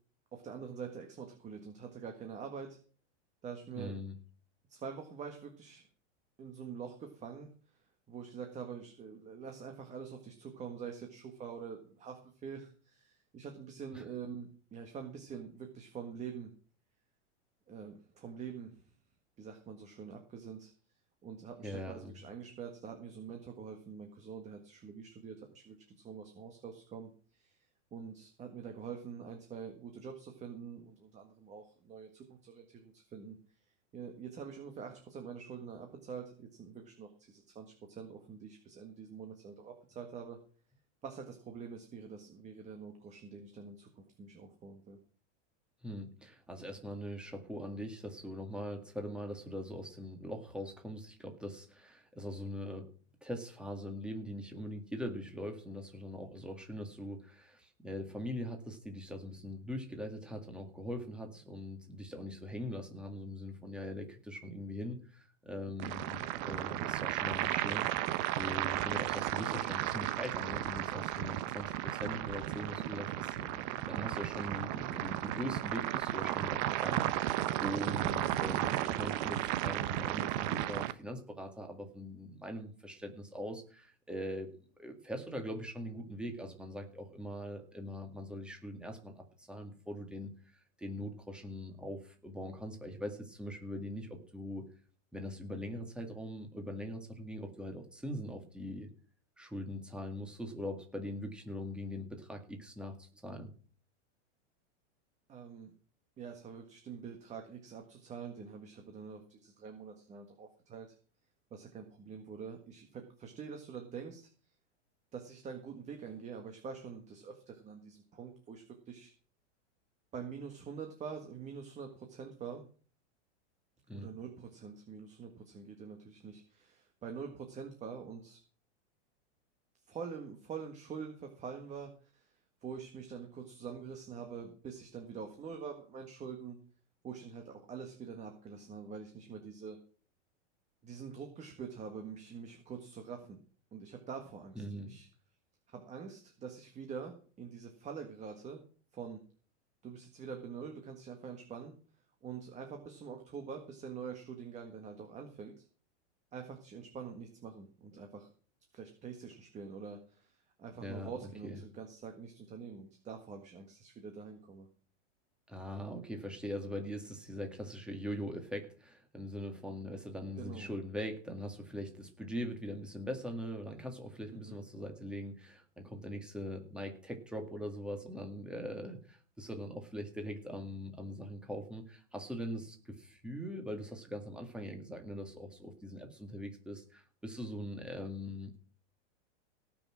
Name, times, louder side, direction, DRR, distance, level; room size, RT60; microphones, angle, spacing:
voice 1, 0.3-2.8 3.4-4.0 4.7-5.9 6.4-16.5 17.7-18.9 19.4-20.7 21.2-27.7 27.9-33.6 33.9-40.4 41.0-45.0 65.6-66.6 105.3-105.7 106.2-111.0 111.5-114.5 115.1-119.1 120.1-122.7 123.9-128.4 129.9-136.6 137.0-139.8 140.8-143.4 143.7-145.1 145.7-148.6 148.9-149.2 149.8-151.8 152.2-155.7 156.3-158.3 158.7-164.7 170.4-170.7 174.4-174.6, right 6 dB, 20° right, 4 dB, 1.7 m, -46 dB
voice 2, 3.8-4.1 13.9-14.0 21.6-22.2 45.8-52.9 53.2-68.1 68.4-90.3 90.8-94.6 95.1-98.9 99.4-103.5 123.9-124.1 144.6-144.9 160.8-161.6 165.5-188.6, equal, 5° right, 4 dB, 2.0 m, -42 dB
sound 1, 65.8-80.9, right 14 dB, 40° right, 0.8 m, -34 dB
17.5 x 6.1 x 6.3 m, 0.42 s
supercardioid pair, 150°, 35 cm